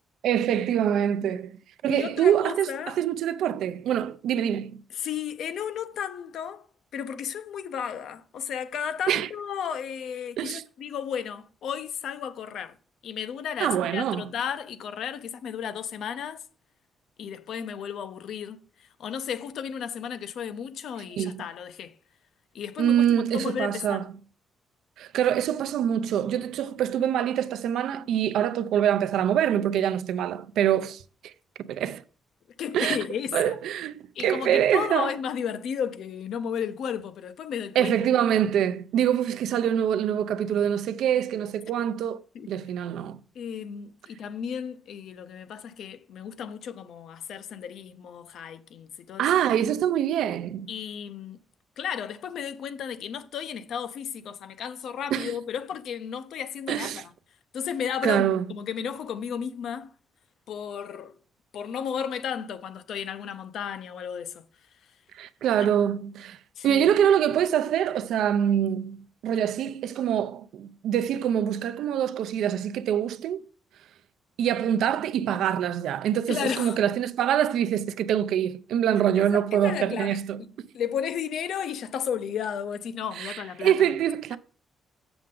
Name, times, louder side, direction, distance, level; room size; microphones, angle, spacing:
voice 1, 0.2-1.6 1.8-4.8 9.1-9.3 10.4-10.6 13.6-14.2 21.2-21.4 22.8-24.0 25.0-31.3 31.6-32.0 32.7-33.0 33.3-35.1 37.8-42.2 42.5-43.2 49.2-50.7 55.1-55.3 56.7-57.0 58.0-58.4 65.1-66.4 66.6-73.4 74.4-80.4 83.2-84.4, right 9 dB, 85° right, 0.5 m, -25 dB
voice 2, 1.9-3.0 4.9-6.7 6.9-12.8 13.0-16.5 17.2-21.9 22.5-24.1 32.6-33.6 34.1-38.0 42.3-42.5 43.3-49.3 50.7-51.4 51.8-57.1 57.5-59.9 60.5-61.2 61.5-64.4 66.6-66.9 76.3-76.8 79.2-83.7, left 8 dB, 70° left, 0.6 m, -34 dB
7.5 x 7.0 x 3.8 m
cardioid pair, 130°, 0 cm